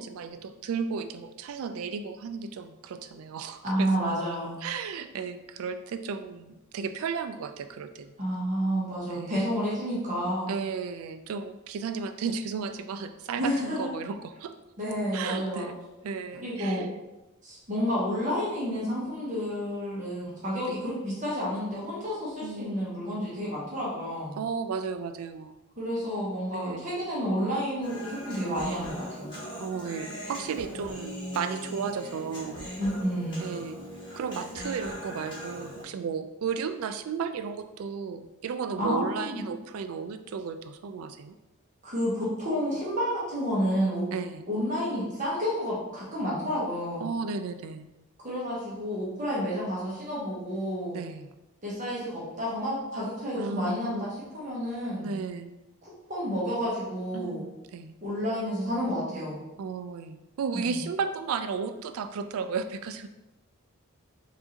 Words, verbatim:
이제 막 이게 또 들고 이렇게 뭐 차에서 내리고 하는 게 좀 그렇잖아요. 아, 그래서 맞아요. 네, 그럴 때 좀 되게 편리한 것 같아요. 그럴 때는. 아, 맞아요. 네. 배송을 해주니까. 네, 좀 기사님한테는 죄송하지만 쌀 같은 거 뭐 이런 거. 네, 네, 맞아요. 네, 그리고 뭔가 온라인에 있는 상품들은 가격이 그렇게 비싸지 않은데 혼자서 쓸 수 음. 있는 물건들이 되게 많더라고요. 어, 맞아요, 맞아요. 그래서 뭔가 네. 최근에는 온라인으로도 쇼핑 되게 많이 하는 것 같아요. 어, 네. 확실히 좀 많이 좋아져서. 음. 네. 그럼 마트 이런 거 말고 혹시 뭐 의류나 신발 이런 것도 이런 거는 뭐 온라인이나 아, 오프라인 어느 쪽을 더 선호하세요? 그 보통 신발 같은 거는 오- 네. 온라인이 싼 경우가 가끔 많더라고요. 어, 네네네. 그래가지고 오프라인 매장 가서 신어보고 네. 내 사이즈가 없다거나 가격 차이가 좀 많이 난다 아, 싶으면은 네. 쿠폰 먹여가지고 음, 네. 온라인에서 사는 것 같아요. 어, 예. 어, 이게 음. 신발뿐만 아니라 옷도 다 그렇더라고요, 백화점.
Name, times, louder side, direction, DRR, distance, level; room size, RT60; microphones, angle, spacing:
voice 1, 0.0-3.9 4.6-8.1 9.1-9.4 10.5-14.6 15.1-15.8 16.0-16.9 20.7-20.8 22.4-22.8 24.4-25.5 26.5-26.9 29.6-32.7 33.4-33.8 34.2-41.4 44.1-44.4 47.0-47.9 50.9-51.3 53.4-54.1 55.0-55.5 57.1-57.9 59.6-63.1, right 5 dB, 80° right, 9 dB, 0.3 m, -34 dB
voice 2, 3.6-4.6 8.2-10.5 13.4-13.8 14.8-16.0 16.4-16.8 17.4-24.4 25.8-29.3 32.8-33.5 38.8-39.4 41.8-44.1 44.5-47.1 48.2-51.0 51.6-55.2 55.8-57.5 58.0-59.4 60.5-60.8, equal, 35° right, -7 dB, 1.0 m, -30 dB
Human voice, 27.8-35.8, equal, 20° left, 1.1 m, -40 dB
4.6 x 2.5 x 2.8 m, 1.0 s
head